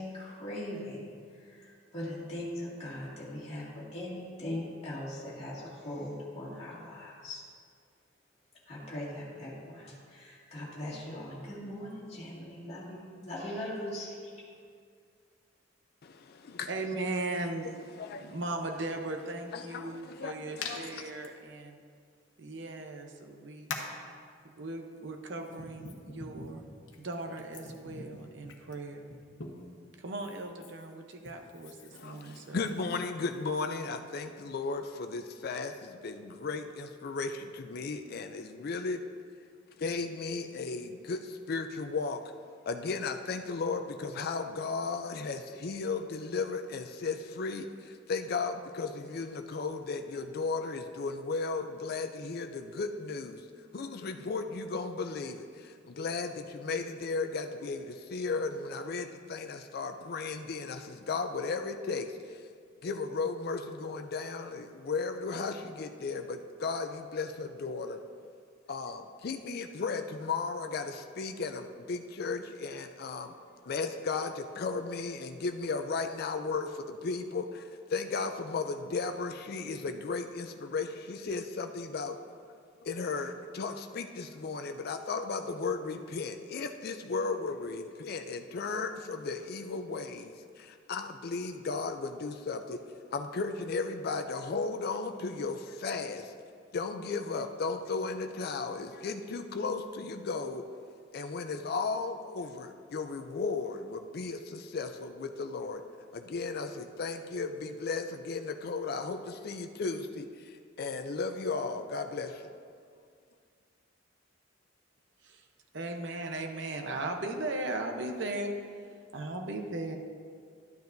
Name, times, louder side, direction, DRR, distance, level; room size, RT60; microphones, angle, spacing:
voice 1, 0.0-7.4 8.7-14.4, left 1 dB, 30° left, -7 dB, 2.1 m, -40 dB
voice 2, 16.0-16.7 18.0-18.4 19.5-21.1 31.9-39.0 39.8-42.2 42.7-53.5 53.7-62.4 62.8-68.0 68.7-73.3 73.7-82.2 82.8-96.3 96.7-100.6 101.1-105.8 106.1-112.5, left 4 dB, 50° left, 6 dB, 0.4 m, -35 dB
voice 3, 16.7-17.7 18.2-21.8 22.4-23.7 24.4-26.7 27.0-29.1 30.0-32.7 115.2-115.5 115.7-118.9 119.1-120.0, right 2 dB, 65° right, 4 dB, 0.8 m, -37 dB
Hands, 20.6-20.8 21.2-21.3 22.6-22.7 23.7-24.0 24.9-29.8 30.2-33.5, left 4 dB, 70° left, 1.0 m, -45 dB
12.0 x 9.3 x 2.6 m, 2.1 s
head